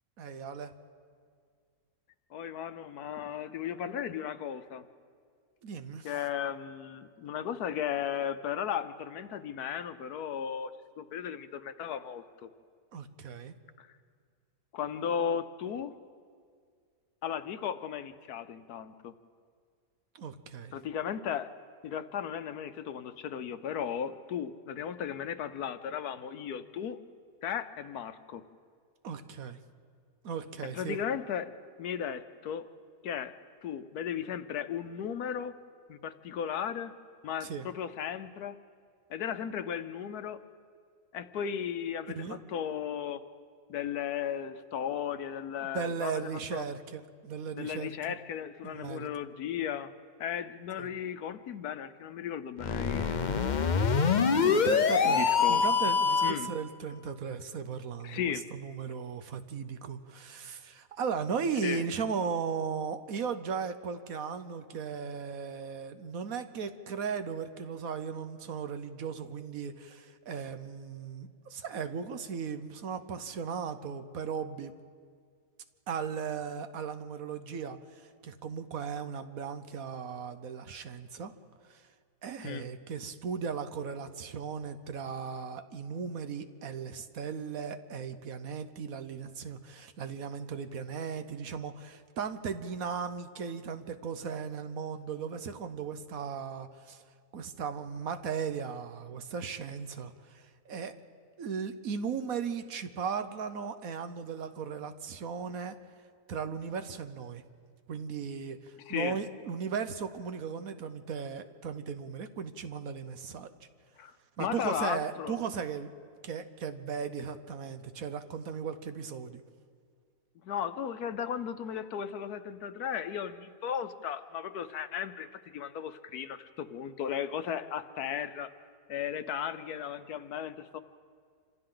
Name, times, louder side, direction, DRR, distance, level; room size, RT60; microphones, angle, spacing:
voice 1, 0.2-0.7 5.6-6.1 12.9-13.5 20.1-20.7 29.0-29.6 30.2-31.0 37.4-37.7 42.1-42.4 45.6-47.9 48.6-49.1 50.8-50.9 54.4-74.7 75.9-77.8 78.2-81.3 81.7-81.8 82.2-97.0 97.3-100.9 101.4-105.8 106.3-107.4 107.9-113.5 114.4-115.9 116.2-119.4, right 6 dB, 65° right, 10 dB, 1.3 m, -37 dB
voice 2, 2.3-4.8 6.0-10.7 11.0-12.5 13.8-13.9 14.7-15.9 17.2-19.1 20.7-21.5 21.8-27.0 27.4-28.4 30.7-31.5 31.8-32.7 33.0-33.3 33.6-35.5 35.9-36.9 37.2-38.6 39.1-40.4 41.1-43.2 43.7-46.6 47.5-49.9 50.2-53.2 55.0-55.7 56.2-56.5 58.0-58.4 61.6-61.8 82.4-82.7 108.9-109.2 114.0-115.4 120.4-128.5 128.9-130.8, left 8 dB, 75° left, 12 dB, 1.3 m, -35 dB
sound 1, 52.6-56.5, left 5 dB, 45° left, 0.6 m, -25 dB
27.5 x 26.5 x 3.9 m, 2.1 s
omnidirectional pair, 1.7 m